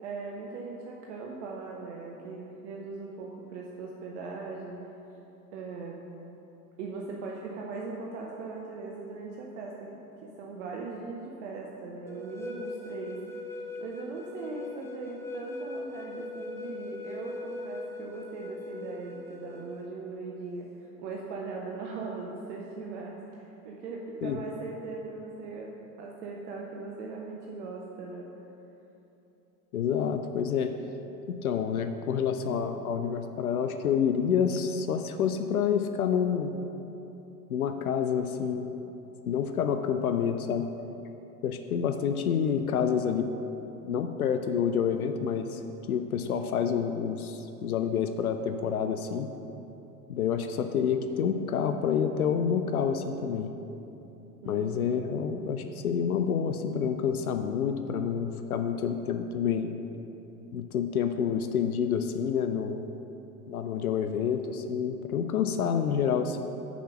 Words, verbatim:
É, muita gente acampa lá, né, que reduz um pouco o preço da hospedagem, hã, e você pode ficar mais em contato com a natureza durante a festa, que são vários dias de festa, né, no mínimo uns três. Mas eu não sei se eu tenho tanta vontade assim de ir. Eu confesso que eu gostei dessa ideia de ter dado uma diminuidinha, uma espalhada na roda dos festivais, porque fica mais Sim, certeiro pra você acertar o que você realmente gosta, né. exato, pois é. Então, né, com relação a ao universo paralelo, acho que eu iria só se fosse para ir ficar num numa casa, assim, não ficar no acampamento, sabe. Eu acho que tem bastante casas ali, não perto de onde é o evento, mas que o pessoal faz o os os aluguéis para temporada, assim. Daí eu acho que só teria que ter um carro para ir até o local, assim, também. Mas é, eu acho que seria uma boa, assim, para não cansar muito, para não ficar muito tempo também, muito tempo estendido, assim, né, no, lá no onde é o evento, assim, para não cansar no geral, assim.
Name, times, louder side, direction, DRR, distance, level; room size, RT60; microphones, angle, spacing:
voice 1, 0.0-4.8 5.5-6.0 6.8-9.9 10.2-13.2 13.8-25.7 26.0-28.3 54.4-55.4, right 4 dB, 50° right, -1 dB, 0.9 m, -39 dB
sound 1, 12.1-19.9, left 3 dB, 5° left, 0.7 m, -40 dB
voice 2, 29.7-30.7 31.3-36.5 37.5-38.7 39.3-40.7 41.4-43.3 43.8-45.6 45.9-49.3 50.1-53.5 54.5-59.7 60.5-62.8 63.5-66.4, left 7 dB, 70° left, 7 dB, 0.6 m, -28 dB
6.6 x 5.1 x 7.1 m, 3.0 s
figure-of-eight pair, 80°, 45 cm